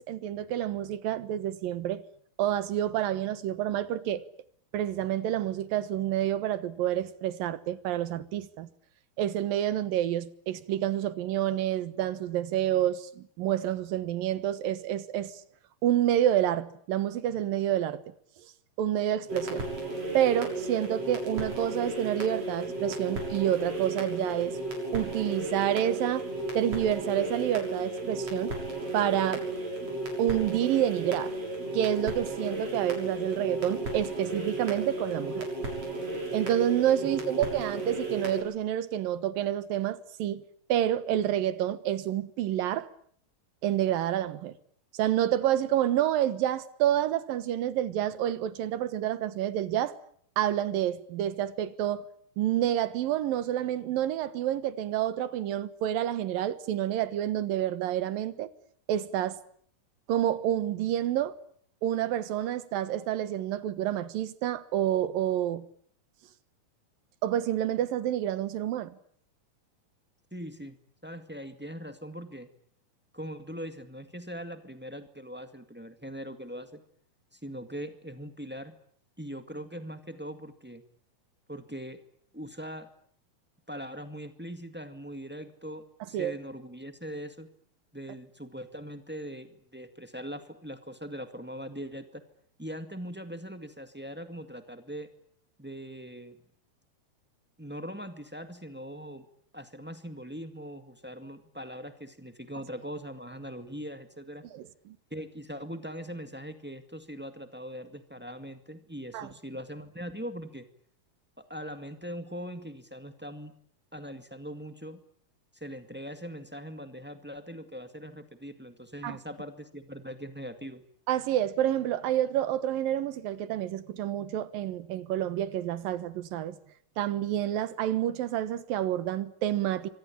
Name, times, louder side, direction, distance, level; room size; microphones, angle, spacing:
voice 1, 0.0-2.0 2.4-4.2 4.7-8.7 9.2-15.3 15.8-18.0 18.8-19.7 20.1-24.6 24.9-26.3 26.5-28.5 28.9-29.4 30.2-31.3 31.7-35.5 36.3-40.4 40.7-42.9 43.6-44.6 44.9-49.9 50.4-52.1 52.4-58.5 58.9-59.4 60.1-61.4 61.8-65.7 67.2-69.0 86.1-86.3 104.5-105.0 109.1-109.3 119.0-119.2 121.1-126.6 127.0-129.9, right 11 dB, 75° right, 3.0 m, -28 dB
sound 1, 19.3-38.4, right 2 dB, 45° right, 7.6 m, -34 dB
voice 2, 37.0-37.7 70.3-70.8 71.0-72.5 73.1-76.8 77.3-78.7 79.2-80.8 81.5-82.0 82.3-82.9 83.7-87.5 87.9-92.2 92.6-95.1 95.6-96.4 97.6-99.2 99.5-104.4 105.1-110.6 111.4-113.5 113.9-115.0 115.5-120.8, equal, 10° right, 0.5 m, -41 dB
26.5 x 24.5 x 8.7 m
omnidirectional pair, 4.2 m